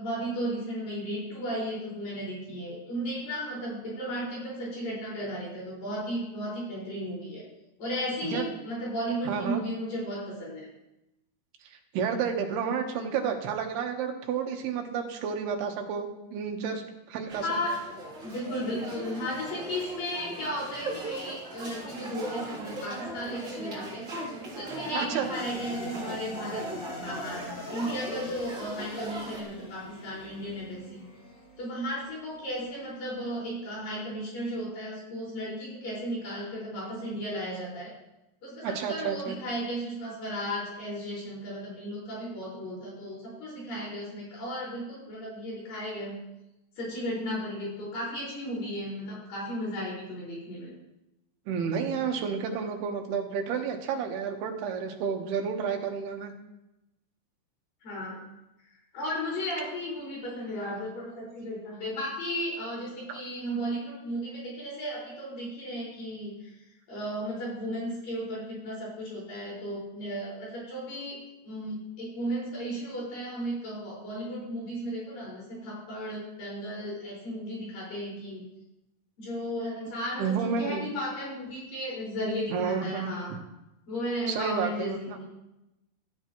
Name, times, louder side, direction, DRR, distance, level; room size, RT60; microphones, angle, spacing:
voice 1, 0.0-7.5 7.8-10.7 17.4-17.7 18.2-24.1 24.6-31.0 31.6-37.9 38.4-46.2 46.8-50.7 57.8-58.2 58.9-66.4 66.9-71.2 71.5-78.4 79.2-83.4 83.9-85.2, equal, 60° left, -5 dB, 7.1 m, -35 dB
voice 2, 9.2-9.6 11.9-17.6 24.9-25.3 38.6-39.3 51.5-56.3 63.1-63.2 80.2-80.9 82.5-83.1 84.3-85.2, right 6 dB, 85° right, 3 dB, 3.4 m, -31 dB
sound 1, 17.3-29.4, right 2 dB, 35° right, 3.8 m, -39 dB
sound 2, 25.3-33.8, left 2 dB, 30° left, 1.8 m, -44 dB
16.5 x 14.0 x 3.1 m, 0.93 s
omnidirectional pair, 4.5 m